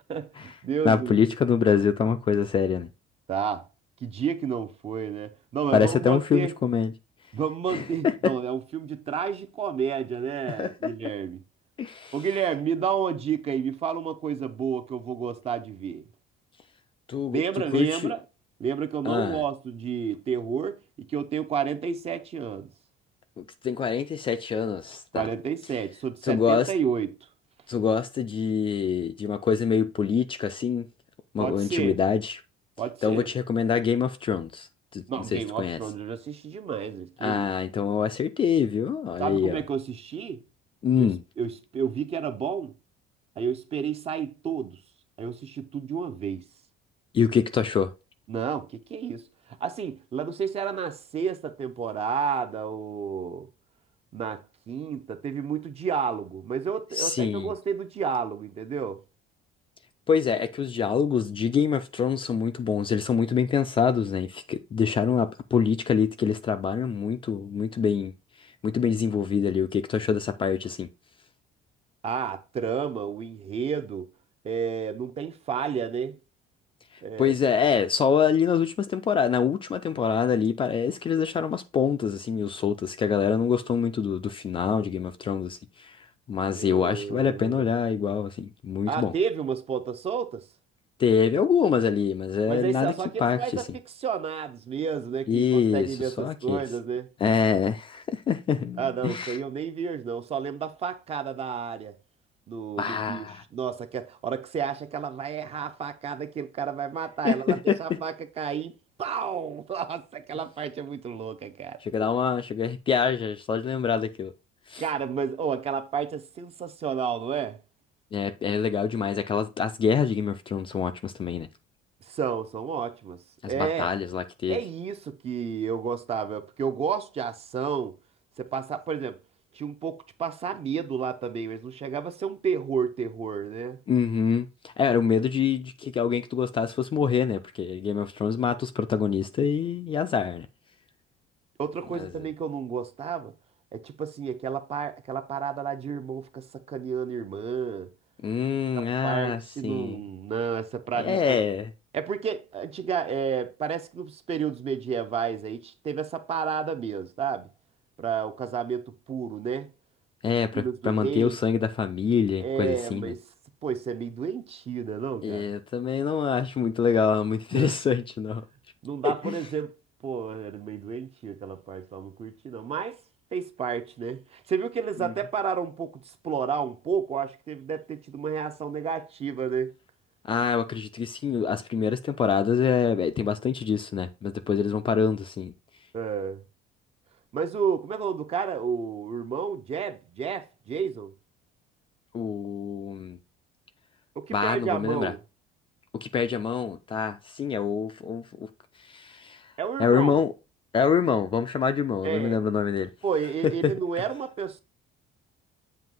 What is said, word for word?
Meu Na Deus. política do Brasil tá uma coisa séria, né? Tá. Que dia que não foi, né? Não, mas Parece vamos até um filme de manter. comédia. Vamos manter. Não, é um filme de tragicomédia, né, Guilherme? Ô, Guilherme, me dá uma dica aí. Me fala uma coisa boa que eu vou gostar de ver. Tu, tu Lembra, curte. lembra? Lembra que eu não Ah, gosto de terror e que eu tenho quarenta e sete anos. tu tem quarenta e sete anos, tá? Quarenta e sete. Sou de Tu setenta gosta, e oito. tu gosta de, de uma coisa meio política, assim? Uma Pode ser, antiguidade? pode Então eu vou te ser. recomendar Game of Thrones. Tu- não Não, sei se Game tu of conhece. Thrones eu já assisti demais. Né? Que isso? Ah, então eu acertei, viu? Olha Sabe aí, como é ó. que eu assisti? Eu, Hum, eu, eu vi que era bom, aí eu esperei sair todos. Aí eu assisti tudo de uma vez. e o que que tu achou? Não, o que que é isso? Assim, lá não sei se era na sexta temporada ou na quinta, teve muito diálogo, mas eu, eu até que eu Sim. gostei do diálogo, entendeu? Pois é, é que os diálogos de Game of Thrones são muito bons, eles são muito bem pensados, né? E fica- deixaram a, a política ali que eles trabalham muito, muito bem, muito bem desenvolvida ali. O que que tu achou dessa parte, assim? Ah, a trama, o enredo, é, não tem falha, né? Pois é, é, só ali nas últimas temporadas. Na última temporada ali, parece que eles deixaram umas pontas, assim, meio soltas, que a galera não gostou muito do, do final de Game of Thrones, assim. Mas eu acho que vale a pena Hum. olhar igual, assim, muito Ah, bom. teve umas pontas soltas? Teve algumas ali, mas Mas é aí são nada só que aqueles mais impacte, assim. aficionados mesmo, né? Que conseguem Isso, ver só essas aqueles. coisas, né? É. Ah, não, isso aí eu nem vejo, não. Eu só lembro da facada da área do, do bicho. Ah, Nossa, que, a hora que você acha que ela vai errar a facada, que o cara vai matar ela, ela deixa a faca cair, pau! Nossa, aquela parte é muito louca, cara. chega a dar uma. Chega a arrepiar já, só de lembrar daquilo. Cara, mas oh, aquela parte é sensacional, não é? É, é legal demais. Aquelas, as guerras de Game of Thrones são ótimas também, né? São, são ótimas. As É, batalhas lá que é teve. isso que eu gostava, porque eu gosto de ação. Você passar, por exemplo, tinha um pouco de passar medo lá também, mas não chegava a ser um terror, terror, né? Uhum. É, era o medo de, de que alguém que tu gostasse fosse morrer, né? Porque Game of Thrones mata os protagonistas e, e azar, né? Outra coisa Mas, também que eu não gostava é tipo assim, aquela, par, aquela parada lá de irmão ficar sacaneando irmã. Essa hum, ah, parte não. sim. Não, essa pra mim foi. É, É porque antiga, é, parece que nos períodos medievais aí teve essa parada mesmo, sabe? Para o casamento puro, né? Os é, pra, filhos do pra manter o rei. sangue da família, coisa É, assim, né? mas, pô, isso é meio doentio, né, não, cara? Eu também não acho muito legal, muito interessante, não. Não dá, por exemplo, pô, era meio doentio aquela parte lá, não curti não, mas fez parte, né? Você viu que eles até Hum. pararam um pouco de explorar um pouco, eu acho que teve, deve ter tido uma reação negativa, né? Ah, eu acredito que sim. As primeiras temporadas é, é- tem bastante disso, né? Mas depois eles vão parando, assim. É. Mas o, como é que é o nome do cara? O irmão, Jeb, Jeff, Jason? O. O que Bah, não perde a vou me lembrar. mão? O que perde a mão, tá? Sim, é o, o, o- É o É o irmão. irmão. É o irmão, vamos chamar de irmão, eu não me É. lembro o nome dele. Pô, e- e- ele não era uma pessoa.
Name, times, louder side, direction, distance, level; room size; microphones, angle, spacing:
voice 1, 0.1-1.3 3.3-3.7 4.0-6.6 7.3-11.4 12.1-16.1 17.3-18.2 18.6-22.7 25.1-27.1 31.4-32.0 32.8-33.3 35.1-37.5 39.2-40.4 41.0-41.1 41.4-42.7 43.4-44.8 45.2-46.4 48.3-53.5 54.1-59.0 72.0-74.1 74.4-76.2 77.0-77.3 86.6-87.7 88.9-90.5 92.5-93.6 94.0-97.1 98.8-102.0 102.5-111.8 114.8-117.6 122.1-123.2 123.5-123.9 124.5-128.0 128.4-129.2 129.5-133.8 141.6-143.3 143.7-147.9 148.8-151.4 151.9-157.5 158.0-159.7 160.5-161.4 162.4-163.2 163.6-165.5 167.5-167.7 168.8-169.8 170.0-173.0 173.3-179.7 185.9-186.4 187.3-191.1 194.2-195.2 199.6-200.2 202.0-202.4 203.0-204.6, right 7 dB, 30° right, 0.6 m, -31 dB
voice 2, 0.8-2.9 5.7-6.9 7.7-8.1 10.5-10.9 11.8-12.2 17.1-17.4 17.7-18.1 19.0-19.4 23.4-25.3 26.2-26.7 27.7-30.9 31.3-32.4 33.0-34.7 34.9-35.0 35.3-35.8 37.2-39.6 40.8-41.2 47.1-47.9 56.9-57.5 60.1-68.1 68.6-70.9 77.2-86.0 86.3-89.1 91.0-92.9 93.2-93.6 95.3-96.6 97.2-99.4 102.8-103.4 107.2-108.0 111.8-114.3 114.7-114.8 118.1-121.5 123.4-124.6 133.9-140.5 142.0-142.2 148.2-150.0 150.9-151.7 160.2-163.1 165.2-168.4 169.0-169.4 175.0-175.1 180.3-185.5 192.1-193.2 194.3-195.1 195.9-198.5 198.9-199.4 199.8-200.3 200.7-202.9 203.6-203.7, left 7 dB, 25° left, 0.3 m, -25 dB
7.7 x 2.7 x 5.3 m
cardioid pair, 170°, 20 cm